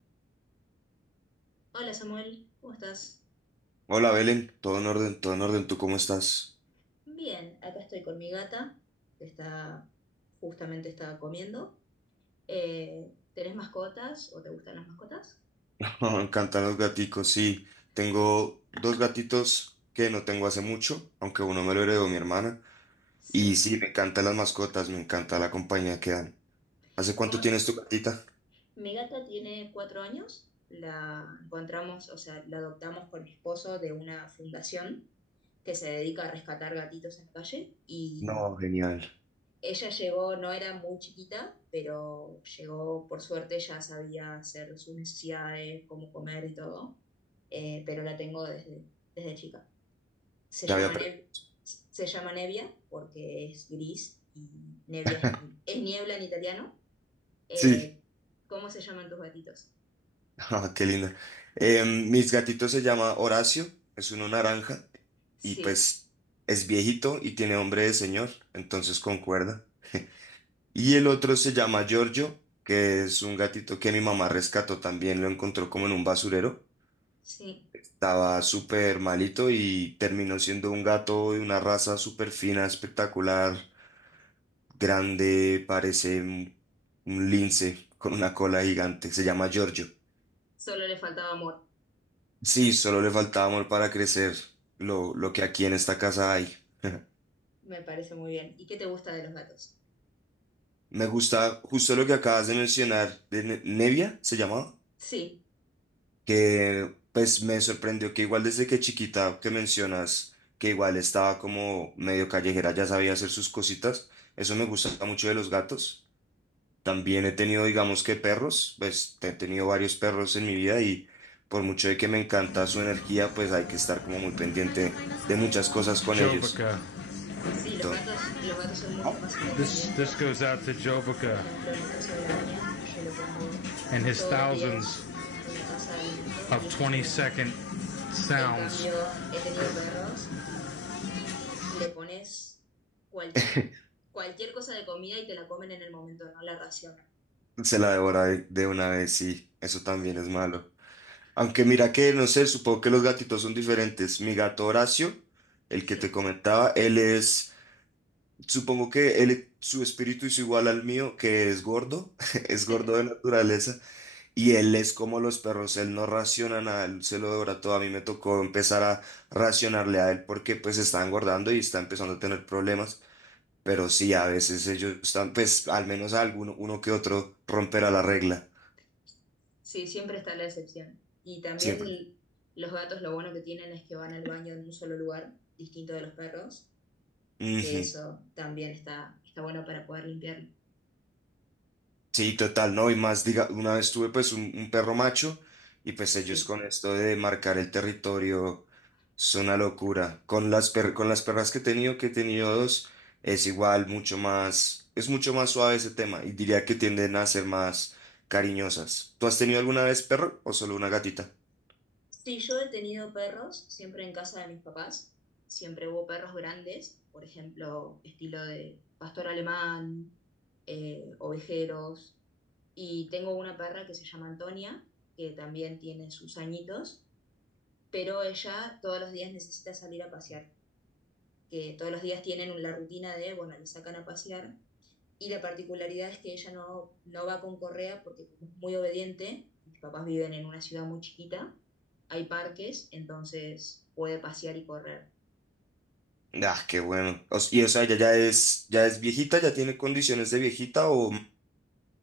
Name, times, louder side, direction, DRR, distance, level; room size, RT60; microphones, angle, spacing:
voice 1, 1.7-3.1 7.1-8.7 9.2-9.8 10.4-11.7 12.5-13.1 13.4-15.3 23.2-23.6 26.9-27.5 28.8-30.4 30.7-35.0 35.6-38.5 39.6-46.9 47.5-48.8 49.2-49.6 50.5-51.2 51.7-54.1 54.3-56.7 57.5-57.9 58.5-59.6 65.4-65.8 77.2-77.7 90.6-91.6 97.6-99.7 105.0-105.4 127.5-130.2 130.5-133.6 134.2-135.0 135.4-137.3 138.4-140.9 141.7-142.5 143.1-143.6 144.1-147.0 150.1-150.3 155.8-156.1 162.7-163.0 179.6-181.0 181.2-182.1 182.6-185.3 185.6-186.6 187.6-190.5 196.2-196.4 212.2-215.0 215.5-217.9 218.2-218.7 219.0-220.1 220.7-222.1 222.8-224.8 225.2-226.9 227.9-230.4 231.5-234.5 235.2-238.1 238.4-239.4 239.8-241.5 242.1-245.0, left 2 dB, 25° left, 5 dB, 1.0 m, -38 dB
voice 2, 3.9-6.5 15.8-17.6 18.0-19.7 20.0-22.8 23.3-26.3 27.0-28.2 38.2-39.1 50.7-50.9 55.1-55.3 57.6-57.8 60.4-63.7 64.0-64.8 65.4-65.9 66.5-69.6 69.8-70.4 70.8-72.3 72.7-76.5 78.0-83.9 84.8-86.5 87.1-89.9 92.4-94.5 94.8-96.6 96.8-97.0 100.9-104.7 106.3-106.9 107.1-110.2 110.6-115.9 116.9-124.9 125.3-126.5 127.8-128.0 129.0-129.1 143.3-143.6 147.6-155.1 155.7-157.6 158.5-159.4 159.6-173.3 173.7-178.4 181.6-181.8 187.4-187.9 192.1-195.7 196.0-198.5 199.2-211.3 246.3-251.2, right 2 dB, 15° right, 6 dB, 0.3 m, -27 dB
sound 1, 122.4-141.9, left 5 dB, 65° left, 0.5 m, -32 dB
5.5 x 4.3 x 5.0 m, 0.29 s
head